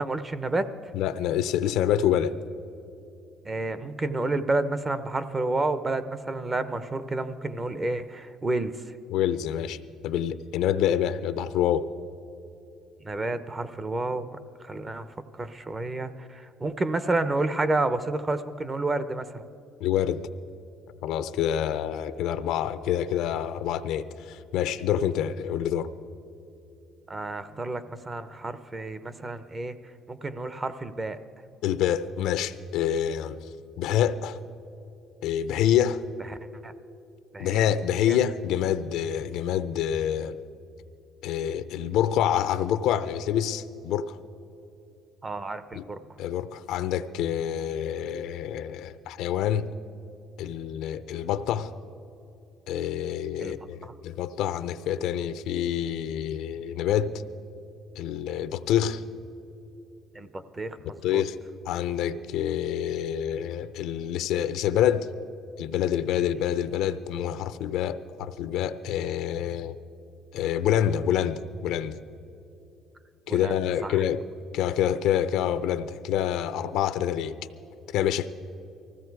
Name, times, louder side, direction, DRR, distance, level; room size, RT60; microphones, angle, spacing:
voice 1, 0.0-0.9 3.4-8.9 13.0-15.1 15.3-19.4 27.1-29.8 30.1-31.2 36.3-36.4 36.6-36.7 37.3-37.6 38.0-38.2 45.2-46.3 53.4-53.5 53.8-53.9 60.1-61.2 73.3-73.5 73.8-74.0, right 2 dB, 20° right, 13 dB, 0.7 m, -30 dB
voice 2, 0.9-2.3 9.1-9.8 10.0-11.9 19.8-20.2 21.0-25.9 31.6-33.4 33.8-34.4 35.2-36.0 37.4-40.4 41.2-44.2 45.7-45.8 46.2-49.7 50.4-51.7 52.7-57.1 58.0-59.0 61.0-61.3 61.7-65.1 65.6-69.8 70.3-72.0 73.3-74.2 74.5-77.4 77.9-78.3, left 10 dB, 75° left, 12 dB, 0.6 m, -27 dB
20.0 x 15.5 x 4.7 m, 2.9 s
cardioid pair, 120°, 0 cm